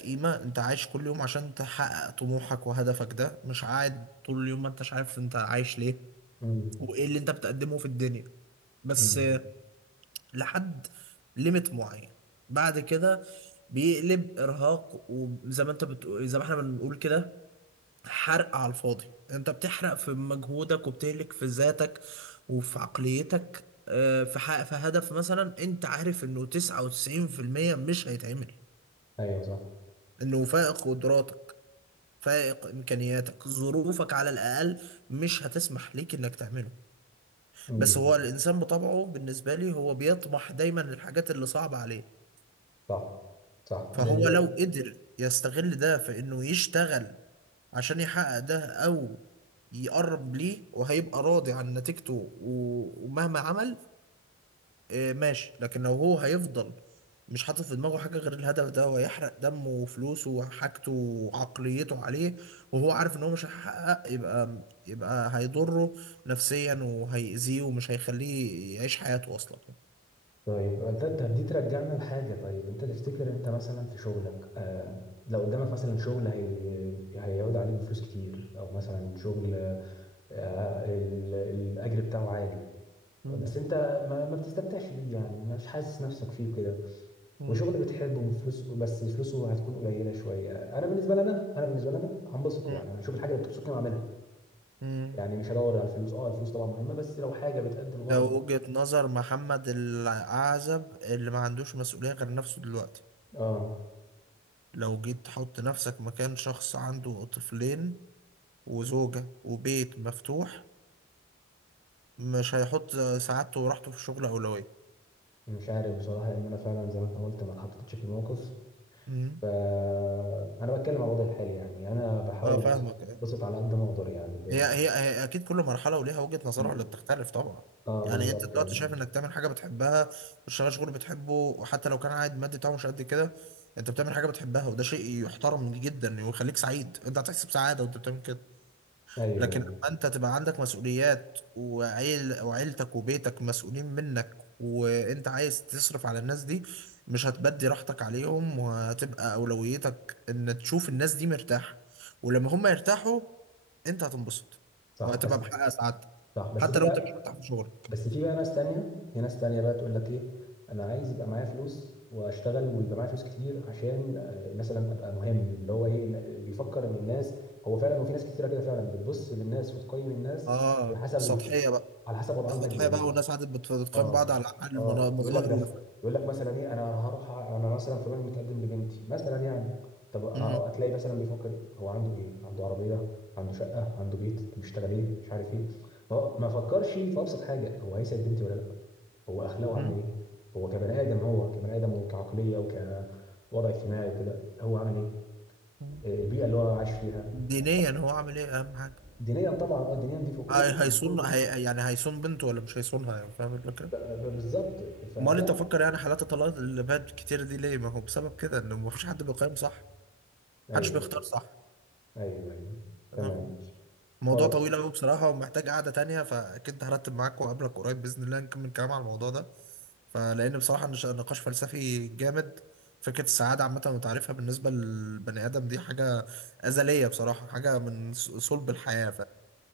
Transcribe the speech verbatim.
قيمة، انت عايش كل يوم عشان تحقق طموحك وهدفك، ده مش قاعد طول اليوم ما انتش عارف انت عايش ليه مم. وايه اللي انت بتقدمه في الدنيا. بس مم. لحد ليميت معين، بعد كده بيقلب ارهاق، وزي ما انت بتقول، زي ما احنا بنقول كده، حرق على الفاضي. انت بتحرق في مجهودك وبتهلك في ذاتك وفي عقليتك، آه، في حق في هدف مثلا انت عارف انه تسعة وتسعين في المية مش هيتعمل، ايوه صح. انه فائق قدراتك، فائق امكانياتك، ظروفك على الاقل مش هتسمح ليك انك تعمله. بس هو مم. الانسان بطبعه بالنسبة لي هو بيطمح دايما للحاجات اللي صعبة عليه. صح صح فهو لو لان قدر يستغل ده في انه يشتغل عشان يحقق ده، او يقرب ليه وهيبقى راضي عن نتيجته و- ومهما عمل، آه، ماشي. لكن لو هو هيفضل مش حاطط في دماغه حاجة غير الهدف ده، ويحرق دمه وفلوسه وحاجته وعقليته عليه، وهو عارف ان هو مش هيحقق، يبقى يبقى هيضره نفسيا وهيأذيه ومش هيخليه يعيش حياته اصلا. طيب ده ده- دي ترجعنا لحاجة. طيب انت تفتكر انت مثلا في شغلك، آه لو قدامك مثلا شغل هي هيعود عليه بفلوس كتير، او مثلا شغل آه ال- الاجر بتاعه عالي، بس مم. انت ما, ما بتستمتعش بيه، يعني مش حاسس نفسك فيه كده، مم. وشغل بتحبه بفلوس بس فلوسه هتكون قليلة شوية. انا بالنسبة لنا انا بالنسبة لنا هنبسط، مم. يعني هشوف الحاجة اللي بتبسطني واعملها. مم. يعني مش هدور على الفلوس، اه الفلوس طبعا مهمة، بس لو حاجة بتقدم ده غرض. وجهة نظر محمد الأعزب اللي ما عندوش مسؤولية غير نفسه دلوقتي. اه. لو جيت تحط نفسك مكان شخص عنده طفلين وزوجة وبيت مفتوح، مش هيحط سعادته وراحته في الشغل أولوية. مش عارف بصراحة، لأن أنا فعلا زي ما أنت قلت ما اتحطيتش في الموقف. مم. فأنا بتكلم على الوضع الحالي، يعني أنا اه، بحاول أبسط فاهمك. أبسط على قد ما أقدر يعني هي ب... هي هي أكيد كل مرحلة وليها وجهة نظرها اللي بتختلف طبعا. آه يعني أنت بالظبط دلوقتي شايف يعني. إنك تعمل حاجة بتحبها وتشتغل شغل بتحبه، وحتى لو كان عائد مادي بتاعه مش قد كده، أنت بتعمل حاجة بتحبها، وده شيء يحترم جدا ويخليك سعيد. أنت هتحس بسعادة وأنت بتعمل كده. لكن أيوه. لما انت تبقى عندك مسؤوليات وعيل وعيلتك وبيتك مسؤولين منك، وانت عايز تصرف على الناس دي، مش هتبدي راحتك عليهم، وهتبقى اولويتك ان تشوف الناس دي مرتاحة. ولما هم يرتاحوا انت هتنبسط صح بس. وهتبقى محقق سعادتك، صح بس حتى في لو انت مش بقى مرتاح في شغلك. بس في بقى ناس تانية في ناس تانية بقى تقول لك إيه، أنا عايز يبقى معايا فلوس وأشتغل ويبقى معايا فلوس كتير عشان آه، مثلا أبقى مهم، اللي هو إيه، بيفكر إن الناس، هو فعلا وفي ناس كتيرة كده فعلا بتبص للناس وتقيم الناس على اه، حسب سطحية بقى. على حسب وضعها المادي سطحية بقى، يعني. والناس قعدت بت- بتقيم بعض اه. على حال اه يقول لك المظاهر اللي ده، يقول لك مثلا ايه، انا هروح أ- انا مثلا فلان متقدم لبنتي مثلا يعني. طب ه- فوق. هتلاقي مثلا بيفكر هو عنده ايه، عنده عربيه، عنده شقه، عنده بيت، بيشتغل ايه، مش عارف ايه. فهو ما فكرش في ابسط حاجه، هو هيسعد بنتي ولا لا، هو اخلاقه عامل مم. ايه، هو كبني ادم، هو كبني ادم وكعقليه وكوضع اجتماعي وكده هو عامل ايه، مم. إيه البيئه اللي هو عايش فيها. دينيا هو عامل ايه اهم حاجه؟ دينيا طبعا، اه دينيا دي فوق كل هي- فوق كل هيصون ده. هي يعني هيصون بنته ولا مش هيصونها؟ يعني فاهم الفكره. ب- ب- بالظبط. امال انت فده فكر، يعني حالات الطلاق اللي بقت كتير دي ليه؟ ما هو بسبب كده، انه ما فيش حد بيقيم صح، محدش بيختار ايوه صح. ايوه ايوه. تمام تمام. ماشي. موضوع خلاص. طويل قوي بصراحه ومحتاج قعده تانية، فاكيد هرتب معاك وقابلك قريب باذن الله نكمل كلام على الموضوع ده. فلان بصراحه النش- النقاش فلسفي جامد. فكره السعاده عامه وتعريفها بالنسبه للبني ادم دي حاجه ازليه بصراحه، حاجه من صلب الحياه.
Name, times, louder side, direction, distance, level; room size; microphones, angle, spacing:
voice 1, 0.0-6.0 6.8-8.3 8.8-9.4 10.3-10.8 11.4-12.1 12.5-13.4 13.7-17.3 18.0-23.6 23.9-28.5 30.2-31.3 32.2-36.7 37.6-42.0 44.0-47.2 47.7-49.2 49.7-53.8 54.9-56.7 57.3-69.4 83.2-83.5 87.4-87.6 92.6-92.8 94.8-95.2 98.1-102.9 104.7-108.0 108.7-110.6 112.2-114.7 119.1-119.4 122.4-123.2 124.5-127.6 128.0-133.3 133.8-138.4 139.1-141.2 141.6-144.3 144.6-150.0 150.3-151.7 152.0-153.3 153.8-154.4 155.0-156.0 156.6-156.9 157.4-157.7 170.5-171.0 171.3-171.9 172.6-175.7 180.3-180.6 189.7-190.0 195.8-196.0 197.3-198.9 200.5-203.9 205.2-209.8 210.7-211.4 213.1-213.4 214.2-219.5 220.1-222.5 223.0-229.2, right 4 dB, 75° right, 0.8 m, -29 dB
voice 2, 6.4-6.8 9.0-9.2 29.2-29.6 37.7-38.0 42.9-43.1 43.7-44.4 70.5-82.6 83.3-87.0 87.5-94.1 95.1-98.3 103.3-103.8 115.5-118.5 119.4-122.7 123.2-124.6 126.6-126.8 127.9-128.8 139.2-139.7 155.0-155.3 156.4-157.0 157.9-160.3 160.7-167.3 167.6-170.5 170.9-171.5 172.1-173.0 173.9-174.2 174.7-175.6 176.0-179.8 180.1-183.1 183.4-188.6 189.3-190.2 190.5-193.2 193.5-195.1 196.0-197.4 199.2-201.4 203.9-205.5 210.7-211.1 212.1-212.8 213.2-213.5 214.3-214.5, equal, 20° left, 6.2 m, -32 dB
sound 1, 195.9-210.0, equal, 40° right, 6.2 m, -52 dB
28.5 x 19.0 x 9.7 m
head